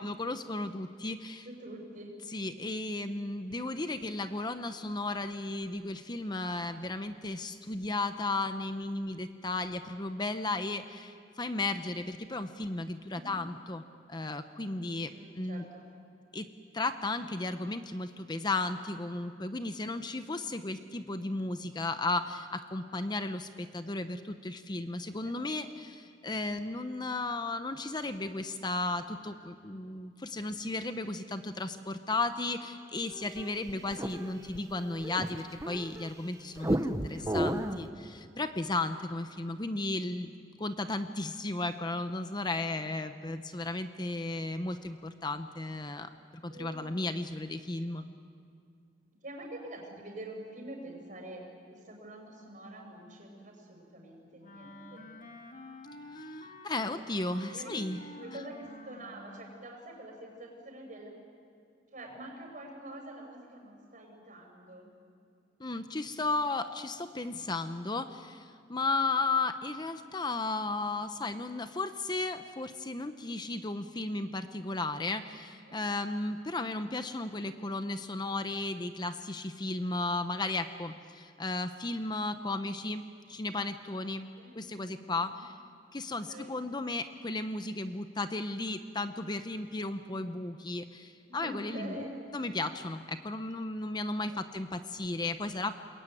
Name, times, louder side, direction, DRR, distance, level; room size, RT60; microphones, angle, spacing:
voice 1, 0.0-1.4 2.3-13.8 14.1-15.1 15.4-15.6 16.3-16.5 16.7-40.3 40.6-48.0 56.1-58.0 65.6-84.3 84.5-85.5 85.9-92.0 92.3-95.8, left 2 dB, 25° left, 9 dB, 0.8 m, -35 dB
voice 2, 1.4-2.2 13.0-13.3 15.1-15.9 25.2-25.4 37.2-37.8 42.6-42.9 46.5-46.9 49.2-55.1 57.5-57.9 58.2-61.1 61.9-64.9 75.7-75.8 84.4-84.5 85.3-85.4 86.3-86.5 91.2-92.3 94.3-94.5, right 1 dB, 45° right, 2 dB, 5.9 m, -46 dB
sound 1, 33.1-36.1 36.6-37.9, right 1 dB, 20° right, 0.9 m, -33 dB
Wind instrument woodwind instrument, 54.4-59.7, left 1 dB, 50° left, 1.9 m, -49 dB
29.0 x 21.0 x 9.2 m, 2.3 s
head